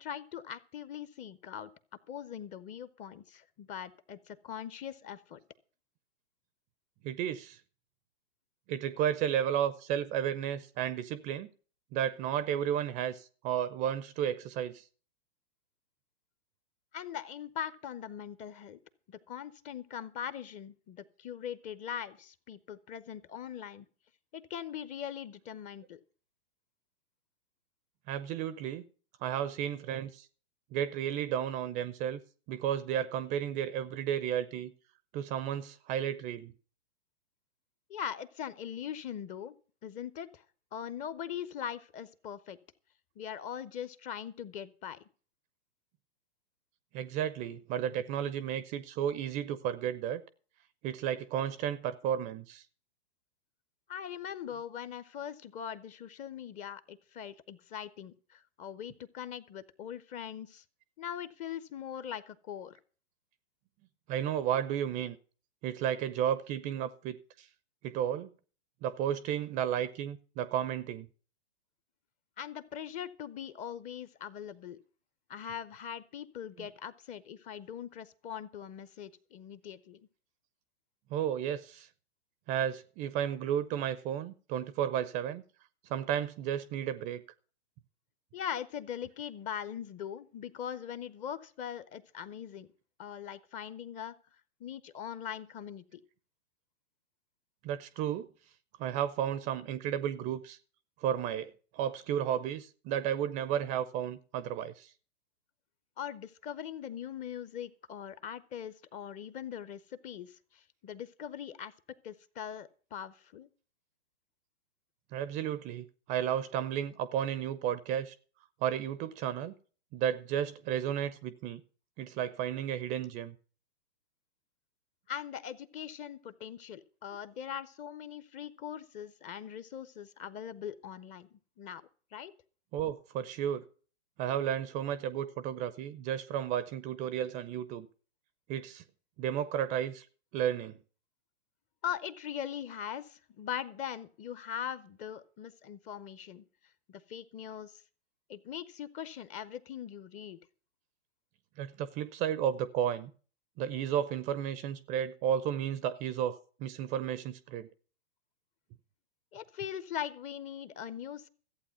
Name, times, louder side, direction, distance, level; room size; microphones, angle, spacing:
voice 1, 0.0-1.7 2.1-5.4 16.9-18.8 19.1-23.9 24.3-26.0 37.9-39.6 39.8-40.4 40.7-42.6 43.2-45.0 53.9-60.6 61.0-62.8 72.4-74.8 75.3-80.0 88.3-92.7 93.0-94.1 94.6-96.0 106.0-111.7 112.0-113.5 125.1-131.3 131.6-131.8 132.1-132.3 141.8-146.4 146.9-147.8 148.3-150.4 159.3-161.3, left 9 dB, 20° left, 0.7 m, -41 dB
voice 2, 7.0-7.6 8.7-11.5 11.9-14.8 28.1-28.9 29.2-30.3 30.7-32.2 32.5-34.7 35.1-36.5 46.9-50.2 50.8-52.6 64.1-65.2 65.6-67.5 67.8-68.3 68.8-71.1 81.1-81.9 82.5-85.4 85.9-87.2 97.6-98.3 98.8-100.6 101.0-104.9 115.1-118.1 118.6-119.5 119.9-121.6 122.0-123.3 132.7-133.6 134.2-137.9 138.5-138.8 139.2-140.1 140.3-140.8 151.6-153.1 153.6-157.7, right 10 dB, 20° right, 0.5 m, -33 dB
14.5 x 8.4 x 5.6 m
hypercardioid pair, 120°, 35 cm